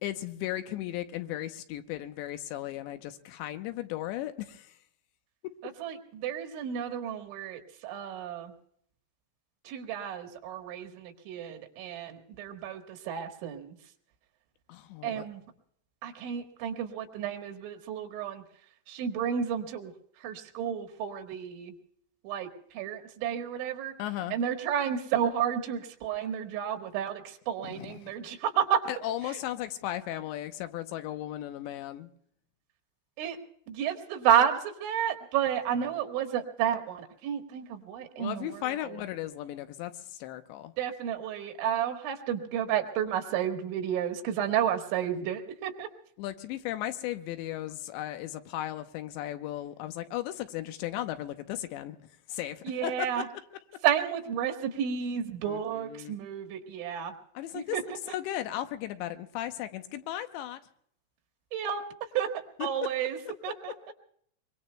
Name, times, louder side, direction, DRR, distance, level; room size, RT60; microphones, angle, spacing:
voice 1, 0.0-4.7 14.7-15.3 24.0-24.4 27.6-28.1 28.9-32.1 38.2-40.7 46.2-52.0 52.3-53.1 55.4-56.2 57.3-57.8 58.1-60.6 62.6-62.7, left 13 dB, 80° left, 9 dB, 3.0 m, -36 dB
voice 2, 5.8-8.5 9.7-13.8 15.0-15.4 16.0-18.4 18.9-19.9 20.2-21.7 22.2-22.5 22.8-23.9 24.3-28.9 33.2-33.4 33.7-39.0 40.8-45.9 52.7-53.3 53.8-57.1 57.6-58.0 61.5-61.8 62.2-62.3 62.6-63.2 63.4-63.7, right 9 dB, 90° right, 4 dB, 3.8 m, -31 dB
24.0 x 24.0 x 2.2 m, 0.66 s
omnidirectional pair, 5.3 m